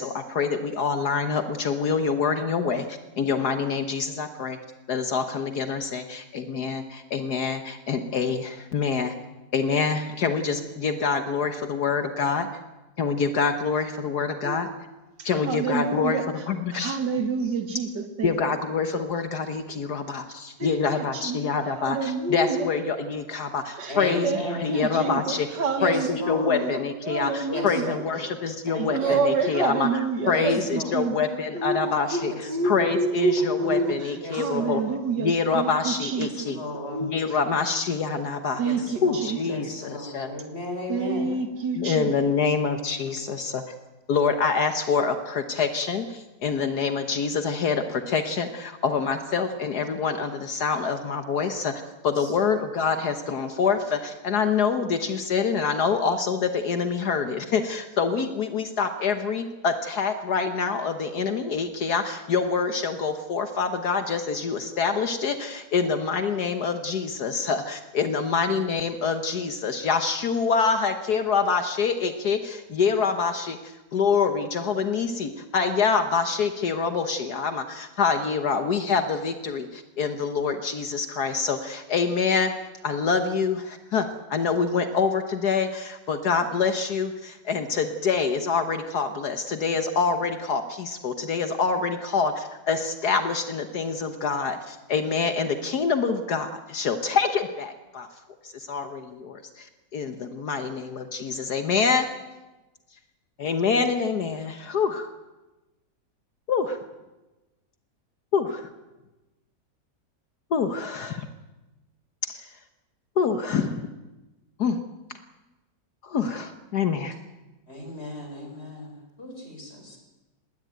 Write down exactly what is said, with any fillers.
So I pray that we all line up with your will, your word, and your way. In your mighty name, Jesus, I pray. Let us all come together and say, amen, amen, and amen. Amen. Can we just give God glory for the word of God? Can we give God glory for the word of God? Can we give God glory Hallelujah. for the word of God? Hallelujah, Jesus. Give Thank you. God glory for the word of God. Ikiraba, Thank you, yiraba, Jesus. shiyadaba. That's Hallelujah. where your yikaba. Praise Thank you, yiraba, Jesus. shi- praise Yes, is your Lord. weapon. Hallelujah. Ikia. Praise Yes, Hallelujah. and Lord. worship is your Thank you, weapon. Lord. Glory. Ikiyama. Hallelujah. Praise Yes, Thank you, is your Lord. Jesus. weapon. Adabashi. Praise is your weapon. Yes, Ikirobo. Lord. Hallelujah. Thank you, Yirabashi Jesus. iki. Lord. Yiramashiyanaba. Thank Yes, you, Ooh, Lord. Yes, Jesus. Jesus. Lord. Amen. Amen. Thank you, In the Jesus. name of Jesus. Uh, Lord, I ask for a protection in the name of Jesus. I had a protection over myself and everyone under the sound of my voice. Uh, for the word of God has gone forth. Uh, and I know that you said it, and I know also that the enemy heard it. so we, we we stop every attack right now of the enemy. A K I. Your word shall go forth, Father God, just as you established it in the mighty name of Jesus. Uh, in the mighty name of Jesus. Yeshua hakerabashe eke yerabashe. Glory. Jehovah Nisi. Haya bashe keraboshe ama ha yera. We have the victory in the Lord Jesus Christ. So, amen. I love you. Huh, I know we went over today, but God bless you. And today is already called blessed. Today is already called peaceful. Today is already called established in the things of God. Amen. And the kingdom of God shall take it back by force. It's already yours in the mighty name of Jesus. Amen. Amen and amen. Whew, whew, whew, whew, whew, mm, whew. Amen. Amen. Amen. Oh, Jesus.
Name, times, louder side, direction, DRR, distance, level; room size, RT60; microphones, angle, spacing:
voice 1, 0.0-4.6 4.9-9.2 9.5-12.5 13.0-14.7 15.2-16.2 16.5-17.0 18.2-24.3 24.6-25.5 25.8-29.9 30.3-32.3 32.6-34.8 35.2-36.6 37.0-38.6 39.0-40.3 41.8-43.7 44.1-82.5 82.8-98.1 98.4-102.1 103.4-105.1 106.5-106.8 108.3-108.7 110.5-111.3 113.2-113.9 114.6-114.8 116.0-117.2, left 5 dB, 65° left, 8 dB, 1.6 m, -26 dB
voice 2, 15.2-16.4 16.7-18.6 20.6-22.7 23.8-24.0 24.2-28.3 28.8-37.1 38.6-39.6 40.9-42.1, right 4 dB, 75° right, 7 dB, 2.5 m, -28 dB
voice 3, 23.9-25.2 25.8-26.5 27.5-28.2 28.7-29.2 30.3-31.0 32.3-32.9 33.6-35.0 36.3-37.0 38.6-41.3 43.1-43.3 52.2-52.3 117.7-120.0, left 2 dB, 35° left, 2 dB, 5.5 m, -35 dB
20.5 x 18.0 x 9.2 m, 1.1 s
omnidirectional pair, 1.9 m